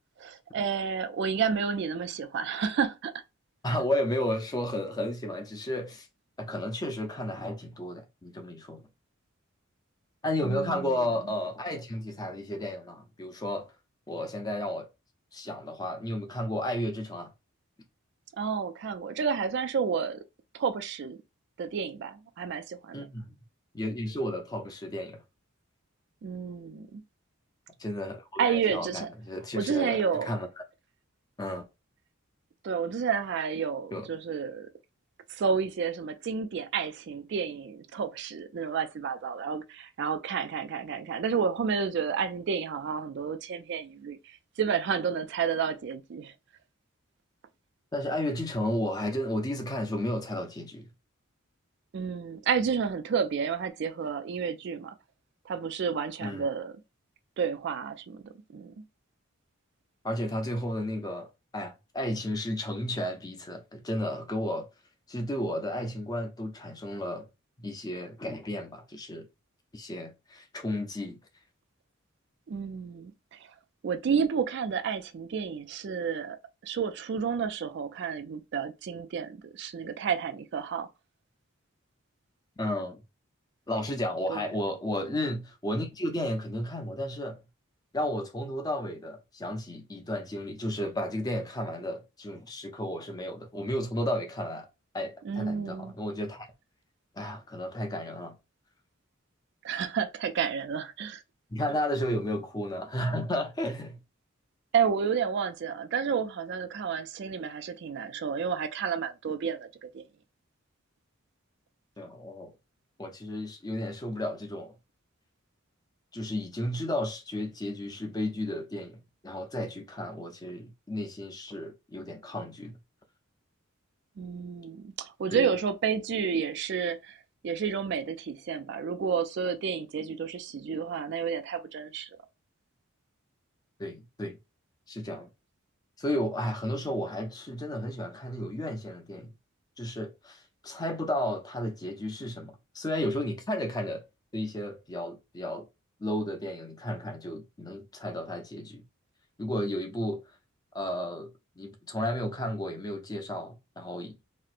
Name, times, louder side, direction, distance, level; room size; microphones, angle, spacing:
voice 1, 0.2-3.1 10.4-11.0 18.4-20.2 20.5-21.2 21.6-23.1 26.2-27.0 28.4-29.1 29.5-30.3 32.6-34.7 35.3-46.3 51.9-55.0 55.5-56.7 57.4-58.7 72.5-73.5 73.8-76.4 76.6-80.9 84.3-84.5 95.2-95.9 99.6-101.2 104.7-110.0 124.2-127.2 127.4-132.1, right 6 dB, 55° right, 0.3 m, -30 dB
voice 2, 3.6-6.1 6.4-8.8 10.2-13.7 14.1-14.9 15.3-17.3 22.9-23.4 23.7-25.2 27.8-30.5 31.4-31.6 33.9-34.1 47.9-50.9 56.2-56.5 60.0-61.3 61.5-64.7 65.1-67.3 67.6-69.3 69.7-71.2 82.6-83.0 83.7-87.4 87.9-94.7 94.9-96.5 97.2-98.4 101.5-104.0 112.0-112.5 113.0-114.7 116.1-122.8 125.3-125.5 133.8-134.4 134.9-135.3 136.0-139.3 139.8-144.0 144.3-145.7 146.0-148.8 149.4-150.2 150.7-154.2, left 1 dB, 20° left, 0.5 m, -33 dB
4.2 x 2.0 x 2.4 m
head